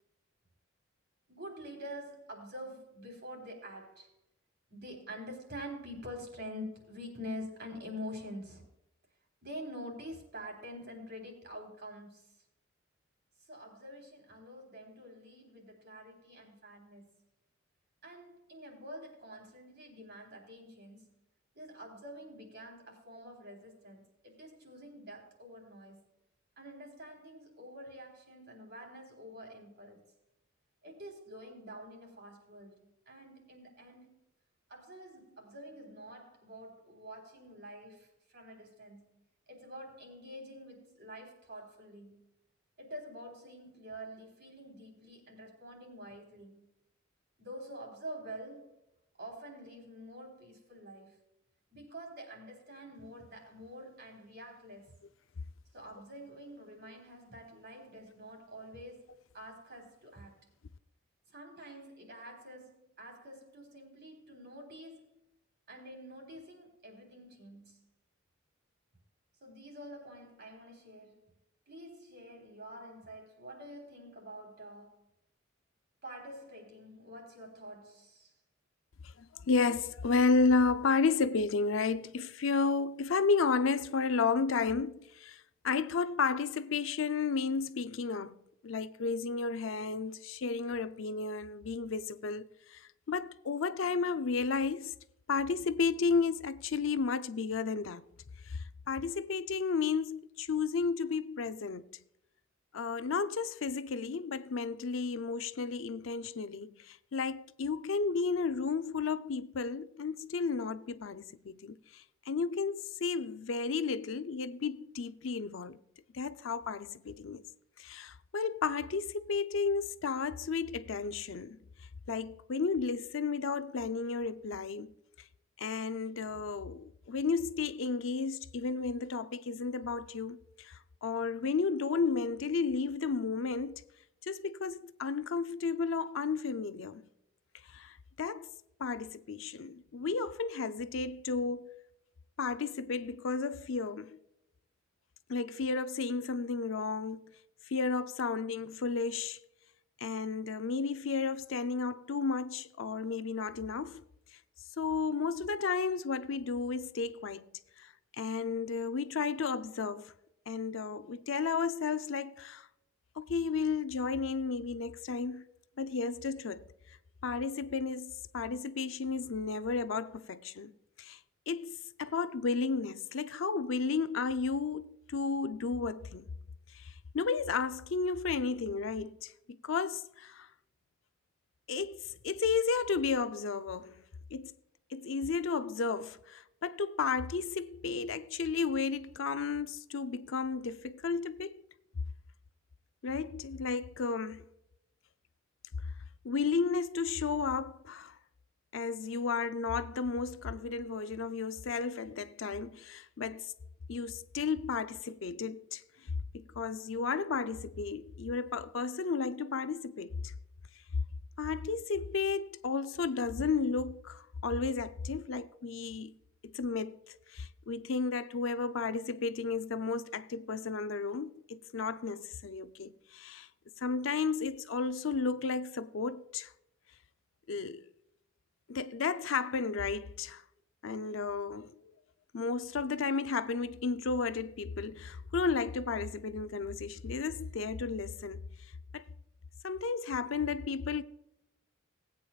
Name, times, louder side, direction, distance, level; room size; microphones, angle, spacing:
voice 1, 1.3-4.1 4.7-8.6 9.4-12.3 13.5-17.2 18.0-21.2 21.6-26.0 26.6-30.0 30.8-34.1 34.7-42.3 42.8-46.7 47.4-48.8 49.2-51.2 51.7-55.0 55.7-60.5 61.3-65.1 65.7-67.9 69.4-71.3 71.7-75.1 76.0-78.3, equal, 55° right, 3.7 m, -47 dB
voice 2, 79.2-88.4 88.6-94.9 95.3-98.0 98.5-101.9 102.7-115.8 116.1-117.4 117.8-121.6 122.1-124.9 125.6-133.8 134.2-137.1 137.7-138.5 138.8-141.8 142.4-144.2 145.3-147.3 147.7-149.4 150.0-154.0 154.8-157.5 157.8-160.1 160.5-162.7 163.2-165.4 165.8-166.6 167.2-170.7 171.0-171.2 171.5-176.3 176.7-180.5 181.7-184.0 184.3-184.5 184.9-191.6 193.0-194.4 196.2-198.2 198.7-203.5 203.9-205.8 206.3-210.3 210.9-211.0 211.4-216.1 216.4-223.5 223.8-226.5 227.5-227.9 228.7-230.4 230.8-231.8 232.3-238.4 238.9-239.0 239.6-241.0, left 5 dB, 75° left, 0.5 m, -33 dB
19.0 x 8.9 x 2.4 m
head